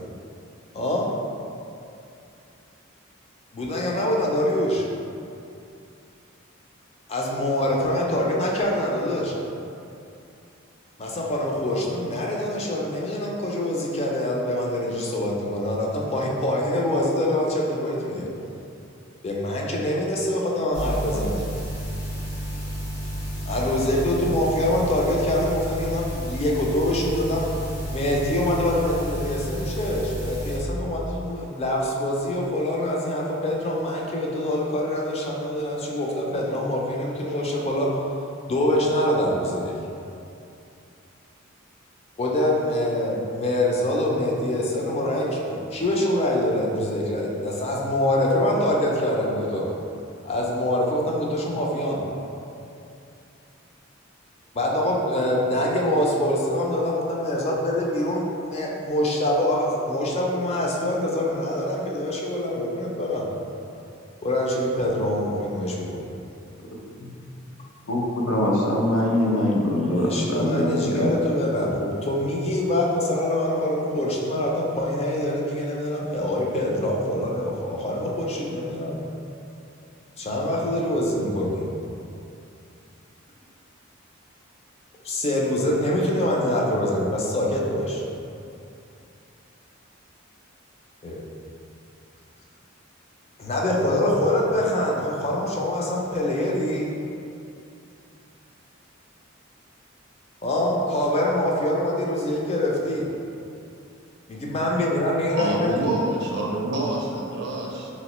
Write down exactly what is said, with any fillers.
اه بودن یا نبودن داریوش؟ از معارفه من تارگت نکردن داداش. مثلا خانم خورشید نره داداش، نمیدونم کجا بازی کرده به من داره اینجوری صحبت میکنه، رفتم پایین پایین بازی داره و چه دفاعیت میگه به من که نمیرسه بخواد من حرف بزنم. از روز یک دو تو مافیا من تارگت کردم، گفتم که یک و دو بهشون دادم. مهدی اومده باید مهدی اسم میشه مهدی اسم اومده لفظ بازی و فلان از این حرفا. پدرام من که به تو دال کاری نداشتم، نمیدونم چی گفته پدرام مافیا نمیتونه باشه فلان، دو بهش ندادم. روز یک خود مرزاد و مهدی اسم و رنگ کی بهشون رای دادن روز یک؟ اصلا از معارفه من تارگت کردم دو تا، از معارفه گفتم دو تاشون مافیان. بعد آقا نگه بازپرسی هم دادم، گفتم مرزاد بده بیرون، مشتبه مشتبه من اصلا انتظار ندارم که داشته بودم بکنید برم برای شروع پدرام بکنیمش بود خوب روستان من یا من کنید اشکال من چیکار تو ببرم تو میگی بعد مثلا من خانم خورشید من رفتم پایین هایی داره میگه نمیدونم به آقای پدرام فلان خانم خورشید نمیدونم چند وقت داری بازی میکنی سه روزه نمیتونه من این حرف رو بزنیم بس ساکت باش. نه به خدا رو خودت بخند خانم، شما اصلا پلیری آه کاور مافیا رو ما دیروز یک گرفتی میگی من میبینم این رو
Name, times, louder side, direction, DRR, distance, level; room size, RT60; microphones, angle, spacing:
voice 1, 0.7-1.1 3.5-4.9 7.1-9.3 11.0-18.3 19.2-21.5 23.5-27.5 27.9-38.0 38.5-39.8 42.2-49.8 50.2-52.0 54.5-63.3 64.2-66.0 70.0-79.0 80.2-81.6 85.1-88.0 91.0-91.2 93.4-97.0 100.4-103.1 104.3-105.9, left 1 dB, 30° left, -2 dB, 0.4 m, -25 dB
sound 1, 20.7-30.6, equal, 65° left, 1.4 m, -31 dB
voice 2, 68.3-71.2, left 1 dB, 80° left, -3 dB, 0.6 m, -23 dB
voice 3, 105.4-107.9, right 2 dB, 55° right, -2 dB, 0.5 m, -27 dB
3.0 x 2.7 x 3.0 m, 2.6 s
head